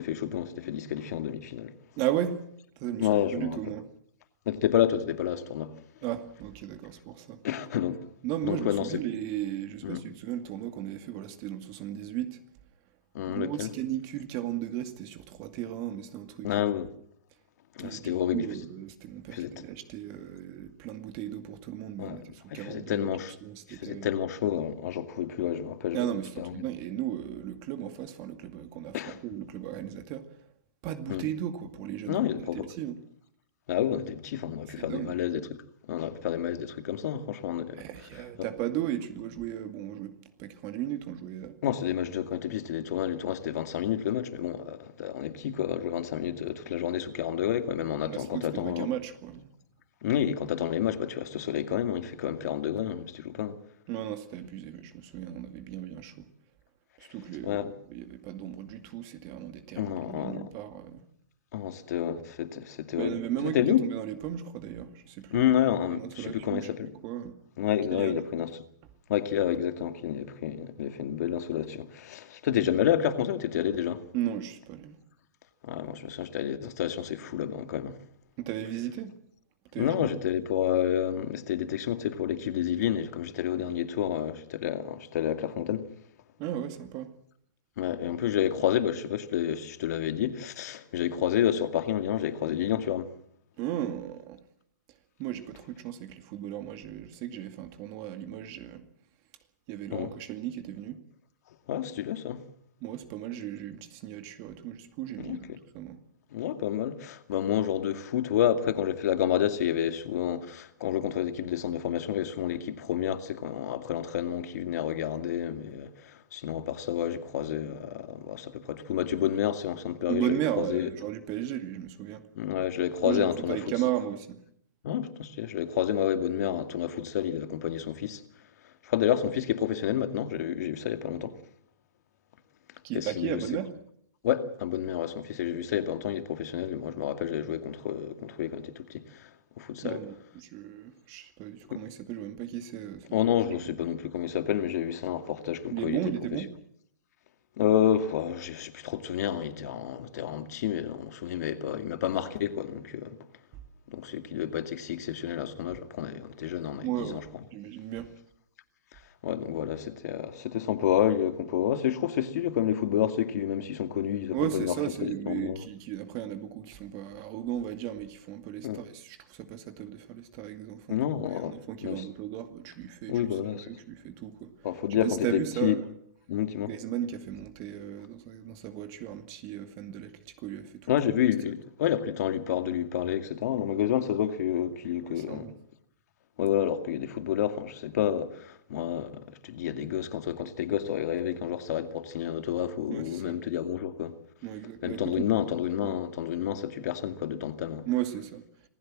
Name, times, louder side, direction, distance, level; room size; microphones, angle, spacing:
voice 1, 0.0-1.7 3.0-3.6 4.5-5.8 7.4-8.0 8.4-8.9 9.8-10.0 13.1-13.7 16.4-16.9 17.8-18.5 19.3-19.5 22.0-22.2 22.5-23.3 23.8-26.0 26.4-26.7 28.9-29.2 31.1-31.3 32.1-32.7 33.7-35.5 35.9-37.8 41.6-48.9 50.0-53.6 57.4-57.7 59.8-60.5 61.5-63.8 65.3-66.9 67.6-68.5 69.1-74.0 75.6-78.0 79.8-85.8 87.8-93.1 99.9-100.1 101.7-102.4 105.2-105.6 106.3-120.9 122.3-123.6 124.8-128.2 128.8-131.4 132.9-133.4 134.2-139.3 139.6-140.0 141.7-141.8 143.1-146.0 147.6-153.2 153.9-157.2 159.2-164.8 165.0-165.7 168.6-168.8 170.9-171.5 171.8-172.0 173.1-173.7 174.6-175.8 176.3-176.7 180.9-185.5 186.4-194.2 194.8-197.8, left 10 dB, 60° left, 2.3 m, -29 dB
voice 2, 2.0-2.4 2.8-3.9 6.0-7.4 8.2-12.4 13.2-16.6 17.8-23.1 23.4-24.1 25.9-30.3 30.8-33.0 34.7-35.2 37.7-40.1 40.4-41.6 48.1-49.5 53.9-56.3 57.0-61.0 62.9-65.4 65.9-66.7 67.0-67.3 67.9-68.4 74.1-75.0 78.4-79.1 79.7-80.1 86.4-87.1 93.6-94.4 95.2-98.8 99.7-101.0 102.8-105.5 105.7-106.0 120.1-122.3 123.0-124.4 132.8-133.8 139.8-143.2 143.6-143.8 145.7-146.5 156.8-158.1 164.3-171.0 171.3-173.2 173.5-174.5 174.9-175.9 176.7-180.9 185.2-185.5 192.9-193.4 194.4-195.3 195.8-196.0 197.9-198.4, right 12 dB, 35° right, 2.3 m, -35 dB
26.5 x 16.0 x 7.6 m
hypercardioid pair, 140°, 10 cm